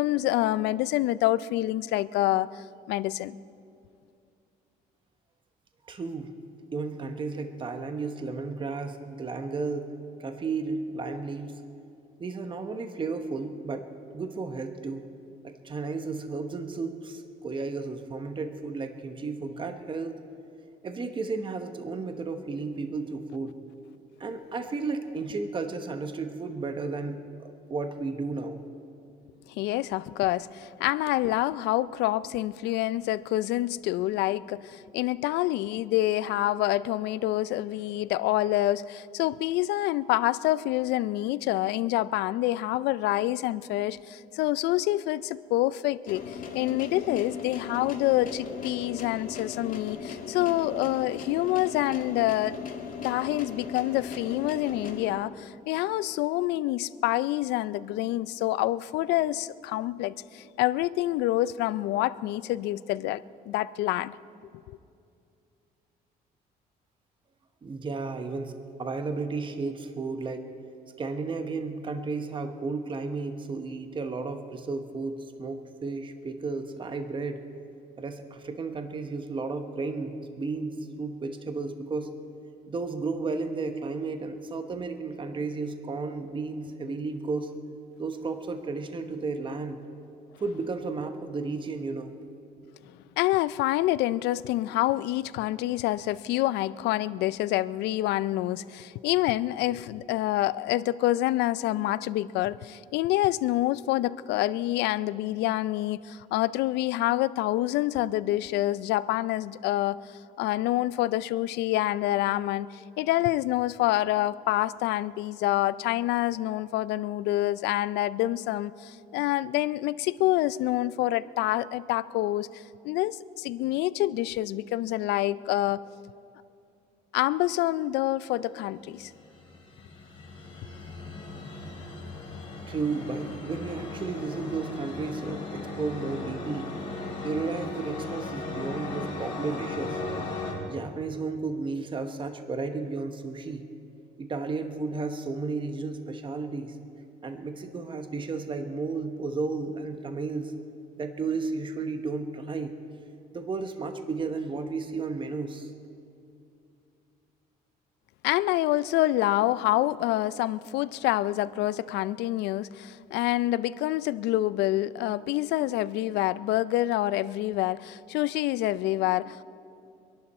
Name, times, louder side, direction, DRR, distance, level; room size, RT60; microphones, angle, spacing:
voice 1, 0.0-3.4 29.5-52.6 53.0-64.2 64.7-64.8 93.2-110.0 110.4-125.8 127.1-129.1 158.2-169.4, left 16 dB, 85° left, 17 dB, 0.4 m, -27 dB
voice 2, 5.9-6.3 6.7-9.9 10.2-11.6 12.2-13.9 14.1-15.1 15.4-20.2 20.8-23.6 24.2-28.6 67.6-70.5 71.0-77.4 78.0-82.1 82.7-87.5 88.0-89.8 90.4-92.1 132.7-136.7 137.2-140.2 140.7-143.7 144.2-146.8 147.2-150.5 151.0-152.7 153.3-155.7, right 4 dB, 30° right, 7 dB, 1.1 m, -33 dB
sound 1, 46.1-55.1, left 6 dB, 50° left, 1.9 m, -38 dB
sound 2, 129.0-140.5, left 2 dB, 30° left, 4.0 m, -37 dB
25.0 x 11.5 x 4.3 m, 2.5 s
cardioid pair, 110°, 17 cm